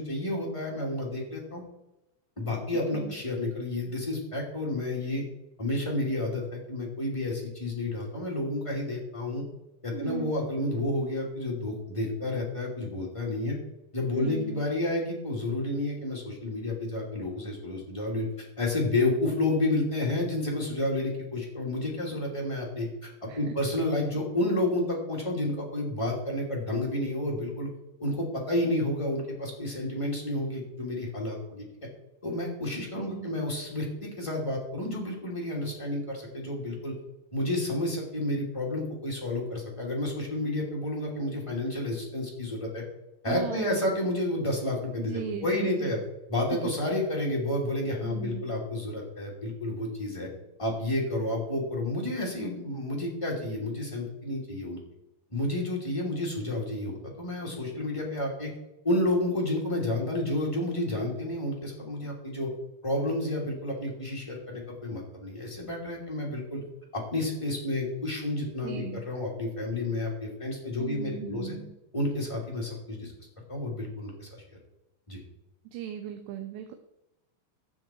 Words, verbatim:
चाहिए होता है, मैं वो देख लेता हूँ। बाकी अपना कुछ शेयर नहीं करूँ, ये दिस इज़ फैक्ट। और मैं ये हमेशा मेरी आदत है कि मैं कोई भी ऐसी चीज़ नहीं डालता हूँ, मैं लोगों का ही देखता हूँ। कहते हैं ना, वो अक्लमंद वो हो गया कि जो दो देखता रहता है, कुछ बोलता नहीं है। जब बोलने की बारी आएगी तो ज़रूरी नहीं है कि मैं सोशल मीडिया पे जाके लोगों से सुल सुझाव ले। ऐसे बेवकूफ़ लोग भी मिलते हैं जिनसे मैं सुझाव लेने की कोशिश करूँ। मुझे क्या ज़रूरत है, मैं अपनी अपनी पर्सनल लाइफ़ जो उन लोगों तक पहुँचाऊँ जिनका कोई बात करने का ढंग भी नहीं हो, और बिल्कुल उनको पता ही नहीं होगा, उनके पास कोई सेंटिमेंट्स नहीं होंगे जो मेरी हालात होगी, ठीक है? तो मैं कोशिश करूँगा कि मैं उस व्यक्ति के साथ बात करूँ जो बिल्कुल मेरी अंडरस्टैंडिंग कर सके, जो बिल्कुल मुझे समझ सके, मेरी प्रॉब्लम को कोई सॉल्व कर सकता है। अगर मैं सोशल मीडिया पे बोलूँगा कि मुझे फाइनेंशियल असिस्टेंस की ज़रूरत है, है कोई हाँ, ऐसा कि मुझे वो दस लाख रुपए दे दे? जी। कोई नहीं तैयार। बातें तो सारे करेंगे, वो बोलेंगे हाँ, हुँ, बिल्कुल आपको ज़रूरत है, बिल्कुल वो चीज़ है, आप ये करो, आप वो करो। मुझे ऐसी मुझे क्या चाहिए? मुझे सिम्पैथी नहीं चाहिए उनकी। मुझे जो चाहिए, मुझे सुझाव चाहिए होता। तो मैं सोशल मीडिया पे आके उन लोगों को जिनको मैं जानता नहीं, जो जो मुझे जानते नहीं, उनके साथ मुझे अपनी जो प्रॉब्लम्स या बिल्कुल अपनी खुशी शेयर करने का कोई मतलब नहीं है। इससे बेटर है कि मैं बिल्कुल अपनी स्पेस में खुश हूँ, जितना भी जी। कर रहा हूँ, अपनी फैमिली में, अपने फ्रेंड्स में, जो भी मेरे हुँ। क्लोज़ है, उनके साथ ही मैं सब कुछ डिस्कस करता हूँ और बिल्कुल उनके साथ शेयर। जी। जी, बिल्कुल, बिल्कुल।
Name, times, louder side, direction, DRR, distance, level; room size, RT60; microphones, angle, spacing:
voice 1, 0.0-1.6 2.4-5.2 5.6-9.4 9.8-13.5 13.9-18.3 18.6-27.7 28.0-31.6 32.2-36.9 37.3-42.8 43.2-46.0 46.3-50.3 50.6-54.8 55.3-58.5 58.8-62.5 62.8-66.6 66.9-71.5 71.9-73.1 73.5-74.3 75.1-75.2, left 1 dB, 10° left, -3 dB, 1.5 m, -30 dB
voice 2, 9.9-10.3 14.1-14.6 23.3-23.5 32.9-33.3 43.3-43.9 45.0-46.0 48.0-48.5 68.6-69.0 70.8-71.7 75.7-76.8, right 10 dB, 80° right, 6 dB, 2.8 m, -38 dB
14.5 x 7.3 x 4.5 m, 0.93 s
omnidirectional pair, 5.2 m